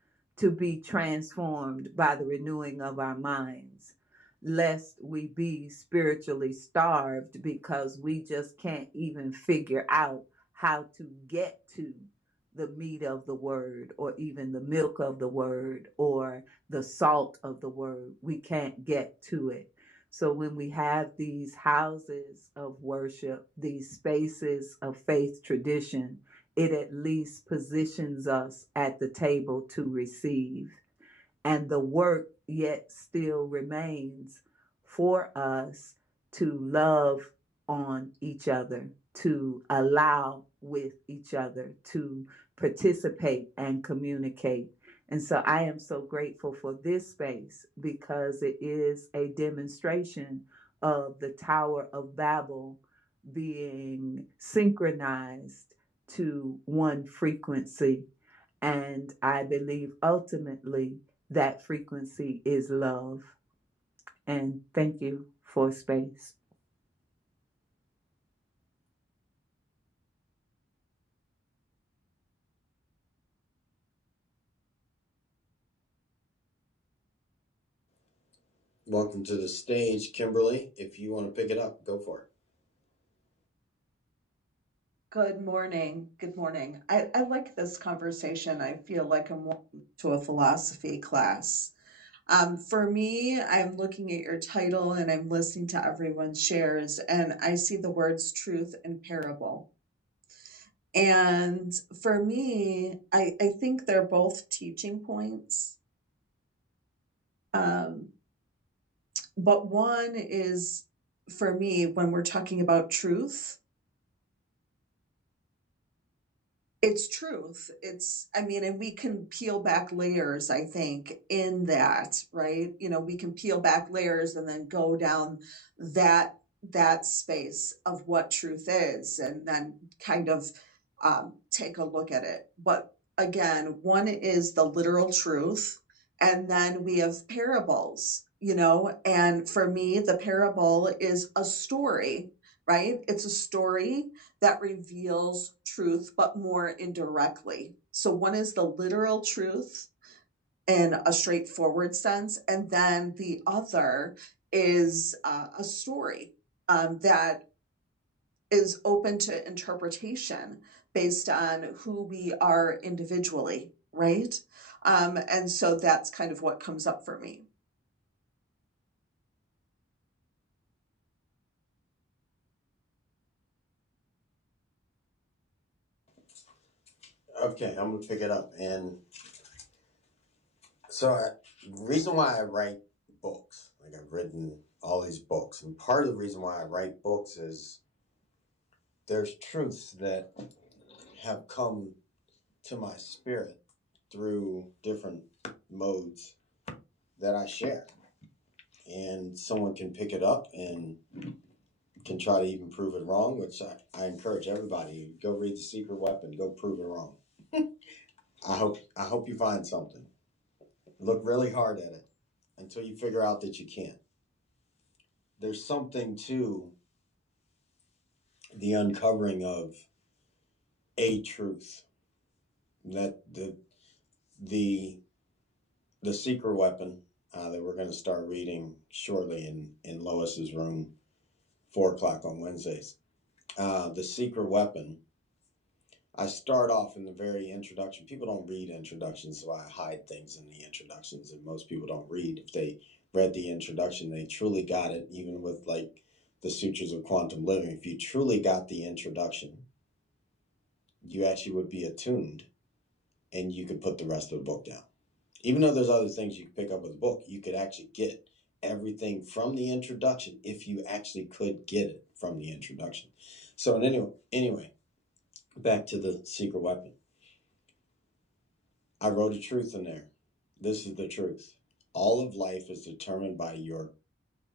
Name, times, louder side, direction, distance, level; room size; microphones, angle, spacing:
voice 1, 0.4-3.7 4.1-10.2 10.6-12.1 12.6-16.4 16.7-30.8 31.0-32.2 32.5-34.3 34.9-35.9 36.3-37.3 37.7-47.5 47.8-52.7 53.2-55.5 56.1-58.0 58.3-61.0 61.3-63.3 64.3-66.3, right 2 dB, 10° right, 0.3 m, -31 dB
voice 2, 78.9-82.2 177.3-179.4 180.9-182.8 183.2-184.6 184.8-187.8 189.1-190.5 190.9-191.9 192.6-193.5 194.1-195.2 195.7-196.3 197.2-197.8 198.9-201.3 202.0-207.1 207.5-208.0 208.4-210.1 211.0-212.0 212.6-213.9 215.4-216.7 218.5-219.7 221.0-221.8 222.8-223.5 224.4-225.0 226.0-226.9 227.3-230.9 231.7-232.9 233.6-235.0 236.2-242.7 243.1-245.9 246.4-249.6 251.0-252.4 253.3-254.8 255.4-258.1 258.6-264.7 265.6-266.8 269.0-270.0 270.6-271.5 271.9-273.9, left 1 dB, 35° left, 1.0 m, -32 dB
voice 3, 85.1-89.5 90.0-91.7 92.0-99.6 100.9-105.7 107.5-108.1 109.4-110.8 111.3-113.5 116.8-126.3 126.7-129.7 130.0-130.5 131.0-132.4 132.7-132.8 133.2-135.8 136.2-142.3 142.7-144.1 144.4-149.8 150.7-156.3 156.7-157.4 158.5-160.6 160.9-163.7 163.9-167.4, right 3 dB, 50° right, 0.8 m, -28 dB
3.3 x 3.1 x 4.0 m
head